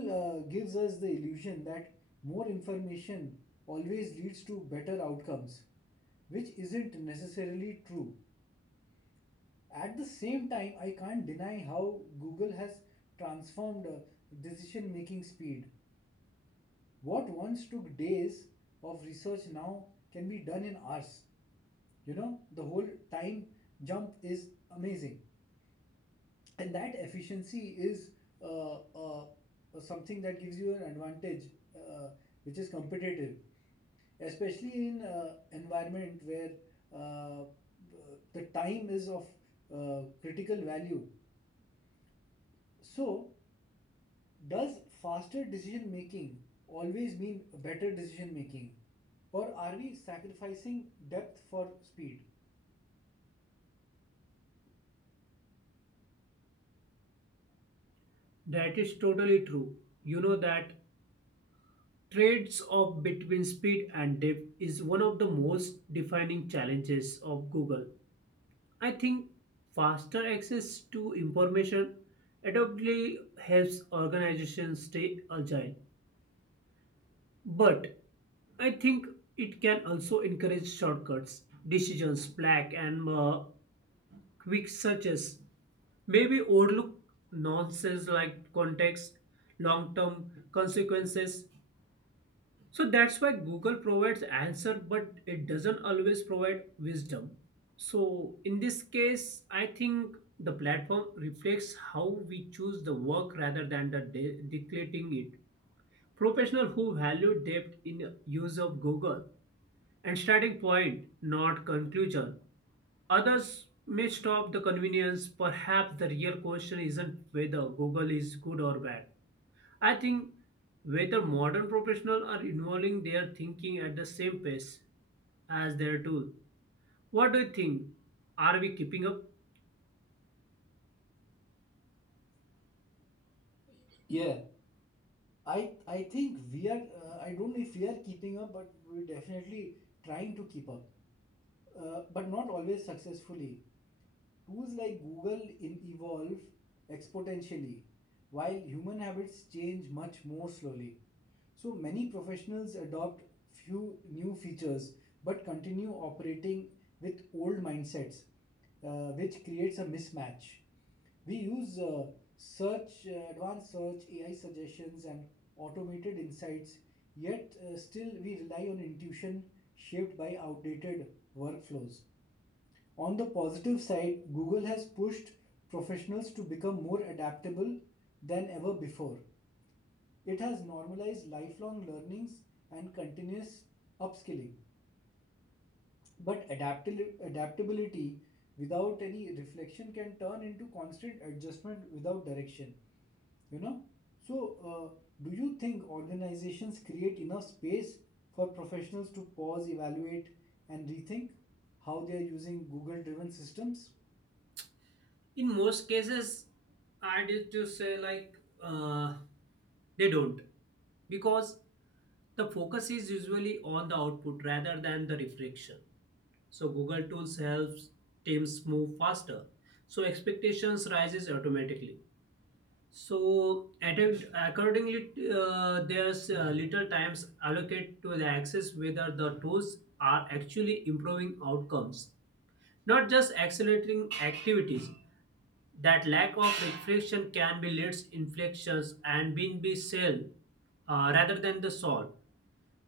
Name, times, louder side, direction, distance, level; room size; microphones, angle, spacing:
voice 1, 0.0-1.9 2.2-3.3 3.7-5.6 6.3-8.1 9.7-12.8 13.2-14.0 14.3-15.7 17.0-18.4 18.8-19.8 20.1-21.2 22.1-23.4 23.8-25.2 26.6-28.1 28.4-29.3 29.7-32.1 32.4-33.3 34.2-36.5 36.9-37.5 37.8-39.3 39.7-41.1 42.8-43.2 44.4-46.4 46.7-48.7 49.3-52.2 133.7-133.8 134.1-134.4 135.4-139.7 140.0-140.8 141.7-143.6 144.5-146.4 146.9-147.8 148.3-150.9 151.6-153.1 153.5-154.9 155.2-156.7 157.0-158.2 158.8-160.6 161.3-162.1 162.4-165.2 165.6-166.8 167.2-169.4 169.8-171.1 171.3-172.0 173.0-175.2 175.7-177.7 178.2-179.2 180.2-182.4 182.7-183.6 184.0-184.5 186.2-188.2 188.6-192.7 193.5-193.8 194.2-194.9 195.2-197.9 198.3-200.2 200.7-201.3 201.8-203.9, left 2 dB, 20° left, 0.9 m, -39 dB
voice 2, 58.5-59.7 60.0-60.7 62.1-67.9 68.8-69.2 69.8-71.9 72.4-75.7 77.4-77.8 78.6-79.1 79.4-81.4 81.6-83.5 84.1-84.2 84.5-85.3 86.1-86.9 87.3-89.1 89.6-90.2 90.5-91.4 92.7-97.4 97.8-100.1 100.4-105.3 106.2-109.2 110.0-112.4 113.1-119.0 119.8-120.3 120.8-124.8 125.5-126.3 127.1-127.9 128.4-129.2 205.4-206.4 207.0-208.2 208.6-209.2 210.0-210.4 211.1-211.5 212.4-215.8 216.5-217.7 218.3-219.4 219.9-222.0 223.0-229.7 230.0-232.0 232.9-235.0 235.7-240.3 240.9-242.1, right 3 dB, 55° right, 0.8 m, -31 dB
9.5 x 5.9 x 2.6 m
head